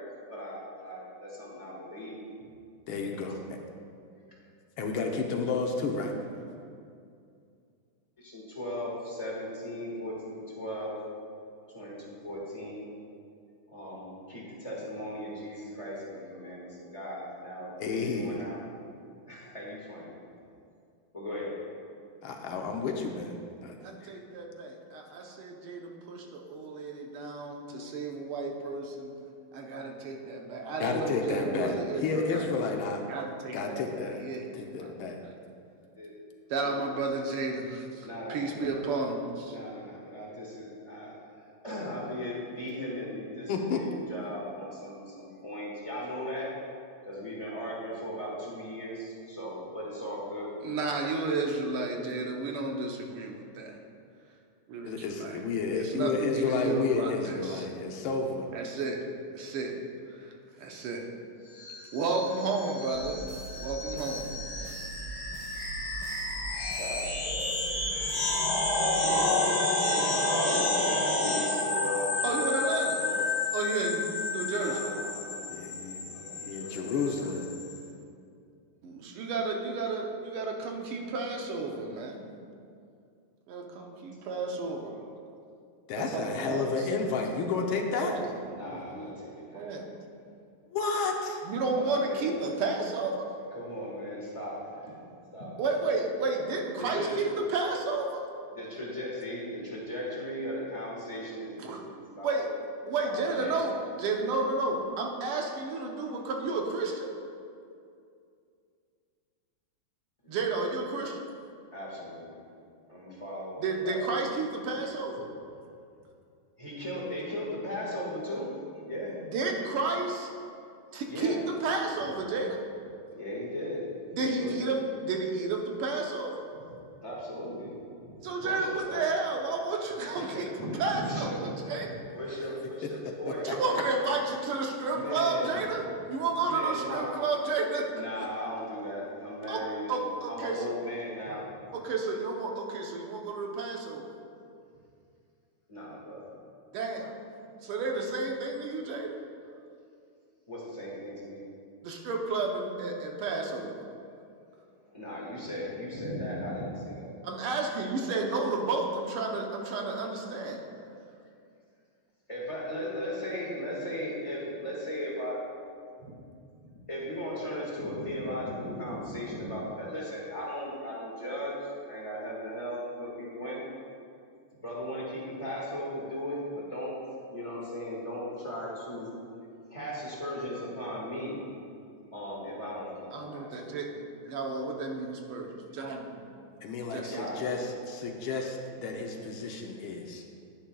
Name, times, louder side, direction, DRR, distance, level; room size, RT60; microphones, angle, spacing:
voice 1, 0.0-2.5 3.1-3.3 8.2-11.0 11.7-12.9 13.7-18.6 19.3-20.1 21.1-21.5 35.9-36.1 36.6-36.9 38.0-38.9 39.4-46.5 47.0-50.5 66.7-67.0 70.1-72.6 72.9-73.2 74.5-75.5 76.1-77.4 84.5-85.0 88.5-89.7 91.7-92.5 93.5-95.0 95.3-95.6 96.8-97.2 98.5-102.5 103.0-103.1 103.4-103.6 110.2-110.4 111.7-112.4 112.9-114.0 116.6-118.5 118.8-119.2 121.0-121.4 123.1-123.8 124.2-124.8 126.6-126.7 127.0-128.1 128.4-129.0 130.1-134.0 134.9-135.6 136.4-137.1 137.9-141.4 145.7-146.3 150.5-151.4 154.9-157.1 158.4-158.6 162.3-165.4 166.0-166.1 166.9-173.6 174.6-177.0 177.3-179.1 179.7-181.4 182.1-183.7 187.0-187.6, equal, 15° left, -6 dB, 1.5 m, -37 dB
voice 2, 2.9-3.6 4.8-6.1 17.8-18.4 22.2-23.3 23.6-24.2 24.9-25.0 30.8-33.0 33.5-34.2 34.5-35.2 43.5-43.8 54.8-58.5 75.5-77.5 85.9-88.2 90.7-91.4 133.3-133.6 186.6-190.2, left 4 dB, 75° left, 2 dB, 1.6 m, -31 dB
voice 3, 23.8-29.1 29.5-32.5 33.1-33.8 34.2-34.5 34.8-34.9 36.5-39.6 50.6-53.8 54.7-55.4 55.7-57.9 58.5-59.0 59.4-59.8 60.1-61.1 61.9-63.2 63.5-64.3 72.2-73.0 73.5-74.8 78.8-82.3 83.5-85.0 86.1-86.6 87.9-88.3 89.5-89.8 91.5-93.3 95.6-98.3 101.6-101.8 102.2-102.5 102.9-107.2 110.3-111.3 113.6-115.3 119.3-120.3 120.9-122.6 124.1-126.5 128.2-130.5 130.8-131.9 133.4-137.9 138.2-138.3 139.5-139.6 139.9-140.7 141.7-144.1 146.7-147.2 147.4-149.1 151.8-153.7 157.2-160.6 183.1-186.3 186.9-187.2, right 3 dB, 85° right, 1 dB, 1.8 m, -32 dB
sound 1, 61.6-77.8, left 2 dB, 55° left, 1.9 m, -30 dB
sound 2, 62.9-69.0, right 3 dB, 60° right, 1.7 m, -42 dB
10.0 x 10.0 x 2.3 m, 2.4 s
omnidirectional pair, 2.4 m